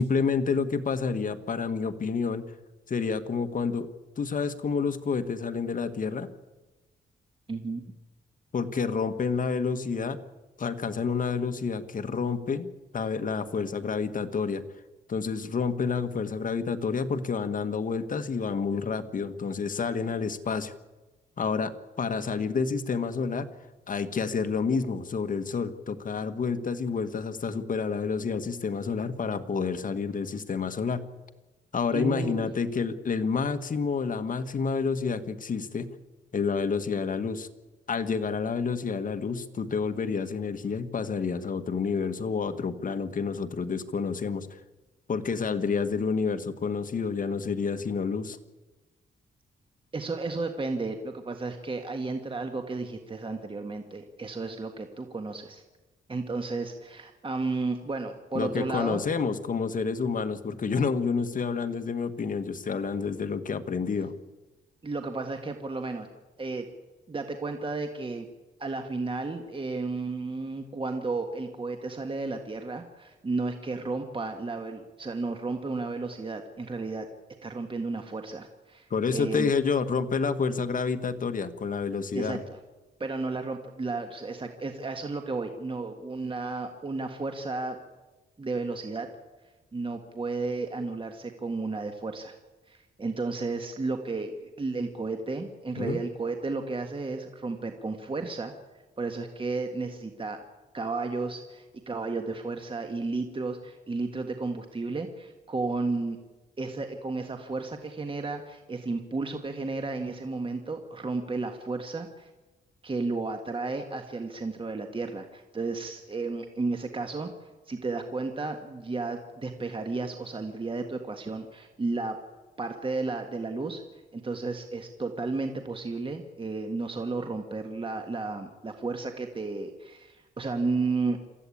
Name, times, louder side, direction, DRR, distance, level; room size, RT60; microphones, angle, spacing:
voice 1, 0.0-2.4 2.9-3.9 4.2-6.3 8.5-10.2 10.6-14.6 15.1-20.7 21.4-23.5 23.9-31.1 31.7-35.9 36.3-37.5 37.9-44.5 45.1-48.4 58.3-64.1 78.9-82.4 95.8-96.0, left 5 dB, 45° left, 9 dB, 1.6 m, -29 dB
voice 2, 7.5-7.8 31.9-32.5 49.9-55.6 56.1-59.0 64.8-66.1 66.4-66.7 67.1-68.3 68.6-77.1 77.4-79.5 82.1-82.6 83.0-87.8 88.4-89.1 89.7-92.3 92.7-98.5 99.0-100.4 100.7-106.2 106.6-112.3 112.8-122.2 122.6-123.8 124.1-131.2, right 3 dB, 30° right, 5 dB, 1.8 m, -33 dB
27.5 x 14.0 x 8.7 m, 1.2 s
cardioid pair, 100°, 19 cm